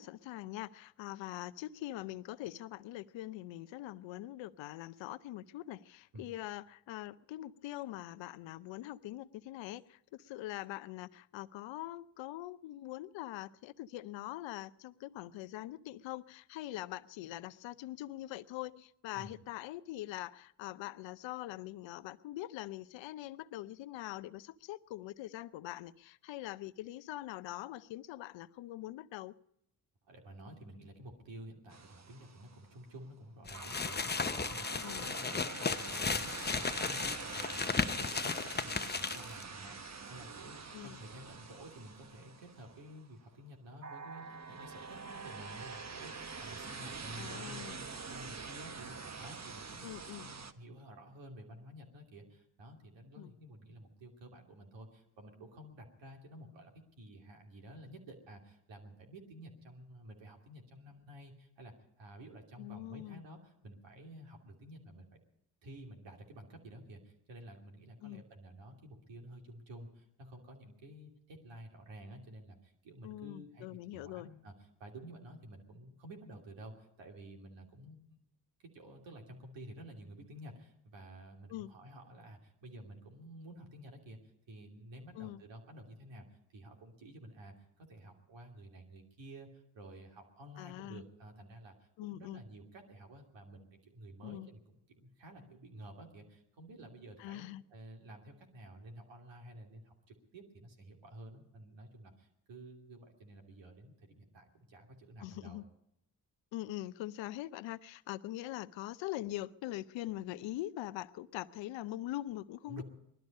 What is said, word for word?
Sẵn sàng nha. À, và trước khi mà mình có thể cho bạn những lời khuyên thì mình rất là muốn được, à, làm rõ thêm một chút này. Thì, Ừm. ờ, ờ, cái mục tiêu mà bạn, à, muốn học tiếng Nhật như thế này ấy, thực sự là bạn, à, ờ, có có muốn là sẽ thực hiện nó là trong cái khoảng thời gian nhất định không? Hay là bạn chỉ là đặt ra chung chung như vậy thôi? Và hiện Ừm. tại ấy thì là, à, bạn là do là mình, ờ bạn không biết là mình sẽ nên bắt đầu như thế nào để mà sắp xếp cùng với thời gian của bạn này? Hay là vì cái lý do nào đó mà khiến cho bạn là không có muốn bắt đầu? Ờ, để mà nói thì mình nghĩ là cái mục tiêu hiện tại để học tiếng Nhật thì nó cũng chung chung, nó cũng không rõ ràng lắm. Ừm, mình bắt đầu bắt đầu từ là mình có một cái kế hoạch là mình sẽ học một năm ba ngày chẳng hạn, hay là, kiểu, trong Ừm. thời gian rảnh rỗi thì mình có thể kết hợp cái việc học tiếng Nhật đó với cái những cái sở thích khác của mình như là, kiểu, ờ, mình xem hoạt hình rồi mình À. xem thể thao này kia á kìa. Đó, thì mình cũng Ừm, ừm. hiểu h rõ hơn về văn hóa Nhật á kìa. Đó, thì đó đó là Ừm. cái mình nghĩ là mục tiêu cơ bản của mình thôi. Và mình cũng không đặt ra cho nó một, gọi là, cái kỳ hạn gì đó là nhất định, à, là mình phải biết tiếng Nhật trong ơ, mình phải học tiếng Nhật trong năm nay, hay là, à, ví dụ là trong vòng mấy Ừm. tháng đó mình phải học được tiếng Nhật và mình phải thi, mình đạt được cái bằng cấp gì đó kìa. Cho nên là mình nghĩ là có lẽ Ừm. phần nào đó cái mục tiêu nó hơi chung chung, nó không có những cái deadline rõ ràng á, cho nên là, kiểu, mình Ừm, cứ hay rồi, bị mình trì hiểu rồi. hoãn. Ờ, và đúng như bạn nói thì mình cũng không biết bắt đầu từ đâu, tại vì mình là cũng cái chỗ tức là trong công ty thì rất là nhiều người biết tiếng Nhật và mình cũng Ừm. hỏi họ là, à, bây giờ mình cũng muốn học tiếng Nhật á kìa, thì nên bắt đầu Ừm. từ đâu, bắt đầu như thế nào? Thì họ cũng chỉ cho mình, à, có thể học qua người này người kia, rồi học online cũng À. được. Ờ, thành ra là cũng Ừm, rất ừm. là nhiều cách để học á, và mình thì, kiểu, người mới Ừm. cho nên cũng, kiểu, khá là, kiểu, bị ngợp á kìa. Không biết là bây giờ phải, À. ờ, làm theo cách nào, nên học online hay là nên học trực tiếp thì nó sẽ hiệu quả hơn á. Nên nói chung là cứ cứ vậy cho nên là bây giờ đến thời điểm hiện tại cũng chả có chữ nào trong đầu. Ừm, ừm, không sao hết bạn ha. À, có nghĩa là có rất là nhiều cái lời khuyên và gợi ý và bạn cũng cảm thấy là mông lung và cũng không Đúng biết rồi.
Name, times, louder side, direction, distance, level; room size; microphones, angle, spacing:
voice 1, 0.0-29.3 34.8-35.1 40.7-41.0 47.2-47.8 49.8-50.3 53.1-53.3 62.6-63.2 68.0-68.2 73.0-74.3 81.5-81.7 85.2-85.4 90.6-91.0 92.0-92.4 94.2-94.5 97.2-97.6 105.2-105.6 106.5-112.8, left 15 dB, 85° left, 0.6 m, -43 dB
voice 2, 30.1-65.1 65.6-74.5 74.8-78.2 78.6-97.4 97.7-105.6 112.6-112.8, right 1 dB, 80° right, 2.9 m, -52 dB
sound 1, 31.7-32.7 33.5-43.0 43.8-50.5, right 4 dB, 40° right, 1.3 m, -45 dB
sound 2, 33.5-39.4, left 4 dB, 25° left, 0.8 m, -35 dB
20.0 x 12.5 x 5.4 m
supercardioid pair, 40°, 44 cm